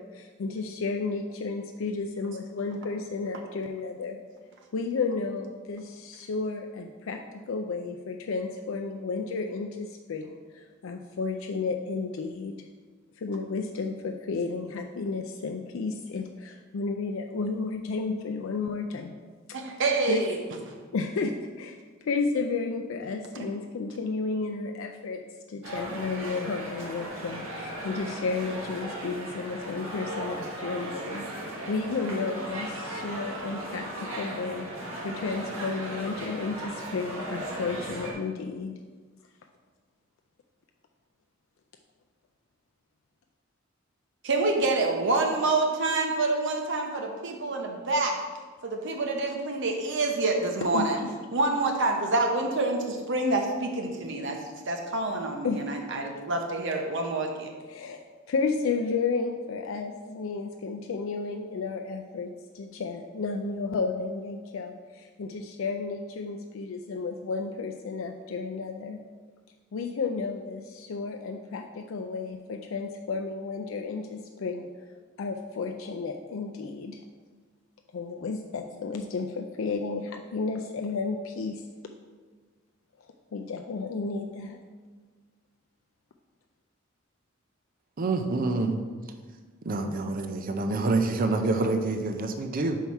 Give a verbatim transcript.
and to share nature and Buddhism with one person after another. We who know this sure and practical way for transforming winter into spring are fortunate indeed. From the Wisdom for Creating Happiness and Peace, and I'm going to read it one more time for one more time. Hey! Persevering for us means continuing in our efforts to channel and help and to share nature's Buddhism with one person after another. We who know this sure and practical way for transforming winter into spring are fortunate indeed. Can we get it one more time for the one time for the people in the back, for the people that didn't clean their ears yet this morning? One more time, because that winter into spring, that's speaking to me. That's that's calling on me, and I, I'd love to hear it one more again. Persevering for us means continuing in our efforts to chant Nam Myoho Renge Kyo and to share nature's Buddhism with one person after another. We who know this sure and practical way for transforming winter into spring are fortunate indeed. And that's the wisdom for creating happiness and then peace. We definitely need that. Mm-hmm. Yes, we do.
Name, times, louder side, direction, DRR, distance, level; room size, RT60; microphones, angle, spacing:
voice 1, 0.0-4.2 4.7-7.2 7.5-12.7 13.2-19.2 19.5-19.8 20.1-20.2 20.9-25.2 25.5-38.8 50.7-51.1 55.4-55.6 56.0-56.1 57.6-69.0 69.7-74.7 75.2-77.0 77.9-81.6 83.0-84.6, left 4 dB, 70° left, 3 dB, 0.4 m, -32 dB
voice 2, 19.5-20.4 44.2-48.2 48.6-51.0 51.3-54.4 54.7-57.5, right 2 dB, 60° right, 2 dB, 0.9 m, -27 dB
sound 1, 25.6-38.1, right 1 dB, 80° right, 1.4 m, -37 dB
voice 3, 88.0-88.9 89.7-92.8, right 3 dB, 45° right, 6 dB, 0.5 m, -27 dB
5.6 x 4.6 x 4.5 m, 1.5 s
head